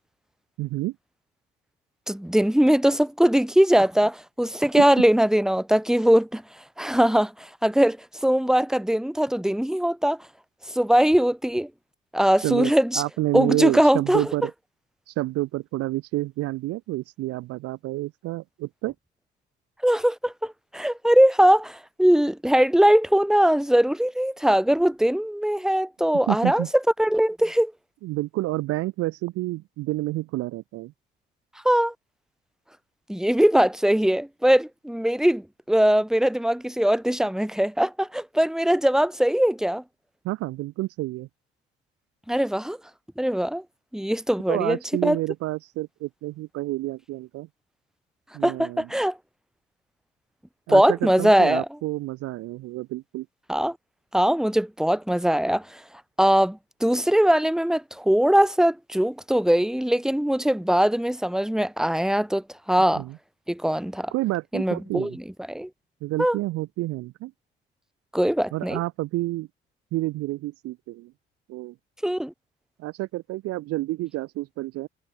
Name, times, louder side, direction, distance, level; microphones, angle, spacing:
voice 1, 0.6-0.9 12.4-14.5 15.1-18.9 26.3-26.7 28.0-30.9 40.2-41.3 44.5-47.5 48.3-48.8 50.7-53.3 63.0-63.1 64.1-65.2 66.0-67.3 68.5-69.5 69.9-71.1 71.5-71.7 72.8-74.9, right 18 dB, 55° right, 0.7 m, -29 dB
voice 2, 2.1-10.2 10.7-11.7 12.1-13.0 13.3-14.3 19.8-27.7 31.6-31.9 33.1-39.8 42.3-42.8 43.2-43.6 43.9-45.2 48.4-49.2 50.7-51.7 53.5-53.8 54.1-55.8 56.2-63.0 63.5-64.1 64.5-65.7 66.2-66.4 68.1-68.8 72.0-72.3, equal, ahead, 1.8 m, -21 dB
figure-of-eight pair, 50°, 29 cm